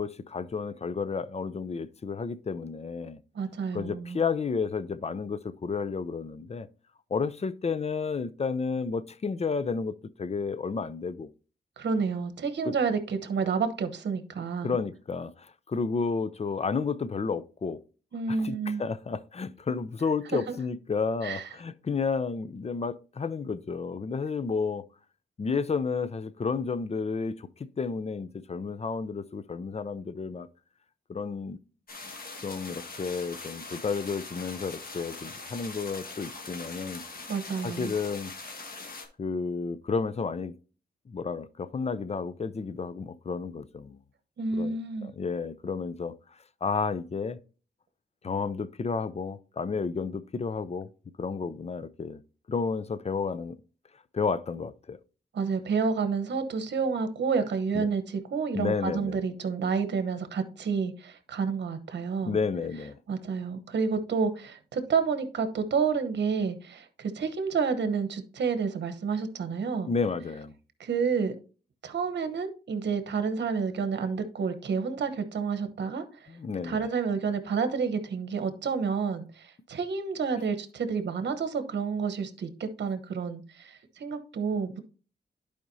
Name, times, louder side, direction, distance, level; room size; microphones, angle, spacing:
voice 1, 0.0-3.2 3.7-6.7 7.1-9.9 10.2-11.3 12.6-12.8 14.6-17.8 18.3-24.8 25.4-30.5 31.1-31.6 32.4-37.0 37.6-38.3 39.2-40.5 41.1-44.0 44.5-46.1 46.6-47.4 48.2-50.9 51.2-52.2 52.5-53.6 54.1-55.0 57.7-57.9 58.5-59.2 62.2-63.0 69.9-70.5 76.3-76.9, left 5 dB, 35° left, 0.5 m, -31 dB
voice 2, 3.3-4.2 11.8-14.8 18.1-18.8 20.3-20.6 21.2-21.5 37.3-37.9 44.4-45.1 55.3-62.4 63.1-69.9 70.8-71.3 71.8-76.3 76.6-84.8, right 5 dB, 70° right, 1.0 m, -29 dB
sound 1, 31.9-39.1, left 3 dB, 50° left, 1.6 m, -42 dB
11.0 x 5.0 x 2.7 m
cardioid pair, 75°, 19 cm